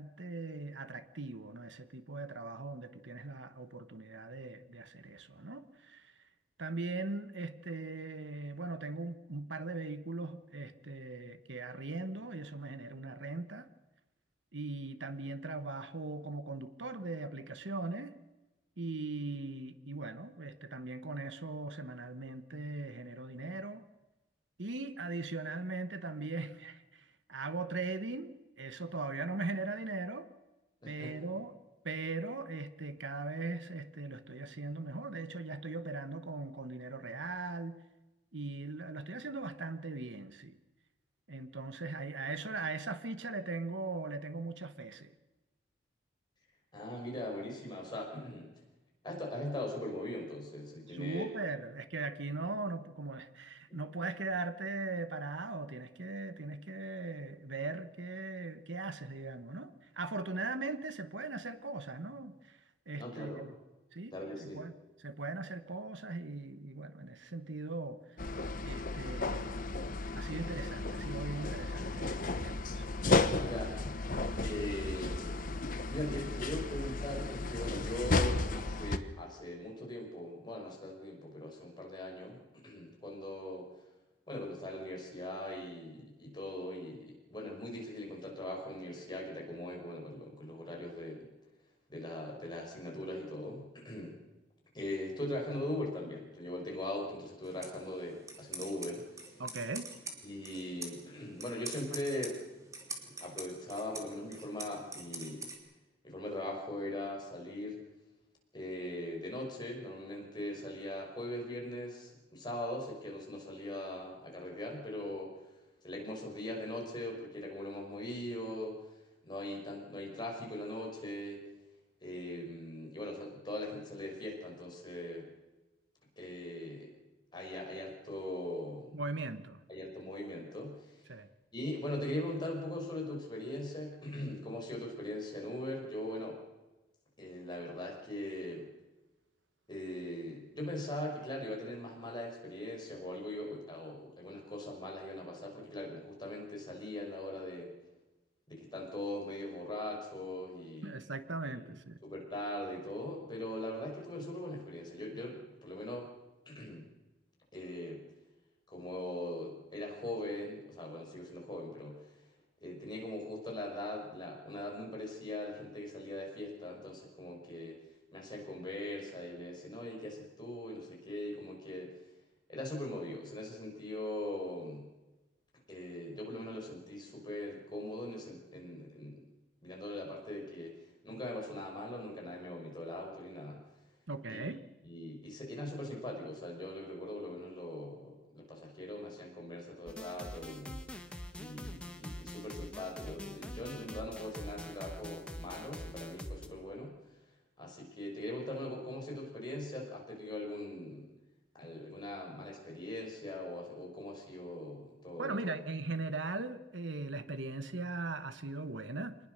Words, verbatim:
atractivo, ¿no? Ese tipo de trabajo donde tú tienes la oportunidad de, de hacer eso, ¿no? También, este, bueno, tengo un, un par de vehículos este, que arriendo y eso me genera una renta. Y también trabajo como conductor de aplicaciones y, y bueno, este, también con eso semanalmente genero dinero. Y adicionalmente también hago trading, eso todavía no me genera dinero, pero, pero este, cada vez este, lo estoy haciendo mejor. De hecho, ya estoy operando con, con dinero real y lo, lo estoy haciendo bastante bien, sí. Entonces, a, a, eso, a esa ficha le tengo, le tengo mucha fe, sí. Ah, mira, buenísima. O sea, has, esta- has estado súper movido entonces. Tiene... Súper, es que aquí no, no, como, no puedes quedarte parado, tienes que, tienes que ver qué, qué haces, digamos, ¿no? Afortunadamente se pueden hacer cosas, ¿no? No, Este, claro, sí, claro que se pueden, sí. se pueden hacer cosas y, y bueno, en ese sentido, este, ha sido interesante, ha sido bien interesante este tiempo, sí. Mira, eh, mira, te te quiero preguntar, es que bueno, yo hace, hace mucho tiempo, bueno, no hace tanto tiempo, pero hace un par de años, cuando, bueno, cuando estaba en la universidad y, y todo, y bueno, es muy difícil encontrar trabajo en la universidad que te acomode, bueno, con, lo- con los horarios de, de, la, de las asignaturas y todo. Eh, estuve trabajando de Uber también. Yo igual tengo auto, entonces estuve trabajando de, haciendo Uber. Ok, Y bueno, yo siempre aprovechaba, por lo menos mi forma, mi, mi forma de trabajo era salir eh, de noche. Normalmente salía jueves, viernes, sábados, es que no, no salía a carretear, pero salía como esos días de noche porque era como lo más movido, no hay, tan, no hay tráfico en la noche. Eh, y bueno, o sea, toda la gente sale de fiesta, entonces eh, hay, hay harto, movimiento, hay harto movimiento. sí. Y bueno, te quería preguntar un poco sobre tu experiencia, cómo ha sido tu experiencia en Uber. Yo, bueno, eh, la verdad es que eh, yo pensaba que, claro, iba a tener más malas experiencias o algo, iba- o algunas cosas malas iban a pasar, porque, claro, como justamente salía en la hora de, de que están todos medios borrachos y, Exactamente, y sí. súper tarde y todo, pero la verdad es que tuve súper buena experiencia. Yo, yo, por lo menos, eh, como era joven, o sea, bueno, sigo siendo joven, pero eh, tenía como justo la edad, la, una edad muy parecida a la gente que salía de fiesta, entonces como que me hacían conversa y me decían, oye, ¿qué haces tú? Y no sé qué, y como que era súper movido. O sea, en ese sentido, eh, yo por lo menos lo sentí súper cómodo en ese- en, en- mirándole la parte de que nunca me pasó nada malo, nunca nadie me vomitó el auto ni nada. Ok, Y, y, y se- eran súper simpáticos, o sea, yo lo que recuerdo por lo menos lo- los pasajeros me hacían conversa todo el rato y, y, y súper simpáticos. Yo en verdad no puedo decir nada de mi trabajo malo, para mí fue súper bueno. Así que te quería preguntar, bueno, ¿cómo ha sido tu experiencia? ¿Has tenido algún, alguna mala experiencia o, o cómo ha sido todo bueno, en mira, todo? en general eh, la experiencia ha sido buena.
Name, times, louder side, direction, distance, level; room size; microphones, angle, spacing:
voice 1, 0.0-6.1 6.6-13.7 14.5-18.2 18.8-23.8 24.6-30.3 30.9-31.5 31.8-37.8 38.3-40.6 41.3-45.1 50.9-62.6 62.9-63.5 63.9-64.1 64.4-64.7 65.0-68.0 68.6-69.6 70.1-72.9 99.4-99.9 128.9-129.6 131.1-131.3 150.8-152.0 184.1-184.6 205.2-209.2, right 3 dB, 85° right, 1.3 m, -40 dB
voice 2, 30.8-31.1 46.7-48.5 49.0-51.3 53.7-53.8 63.0-63.5 64.1-64.6 73.3-73.7 74.4-75.6 75.9-83.7 84.3-91.3 91.9-94.2 94.7-99.0 100.2-102.4 103.2-105.5 106.0-107.8 108.5-115.3 115.8-118.8 119.2-121.4 122.0-125.3 126.2-127.0 127.3-129.0 129.7-131.1 131.5-136.4 137.2-138.7 139.7-147.7 148.5-150.9 151.5-151.6 152.0-156.1 156.5-156.9 157.5-158.0 158.7-162.0 162.6-167.8 168.1-171.9 172.5-174.8 175.7-179.2 179.6-180.8 181.0-183.6 184.3-184.4 184.8-190.8 191.4-196.9 197.6-201.1 201.5-205.5, left 1 dB, 25° left, 5.7 m, -41 dB
sound 1, 68.2-79.0, left 2 dB, 50° left, 1.1 m, -34 dB
sound 2, 97.4-105.6, right 3 dB, 20° right, 3.2 m, -46 dB
sound 3, 189.9-196.5, equal, 5° left, 1.5 m, -45 dB
24.5 x 20.0 x 6.7 m
head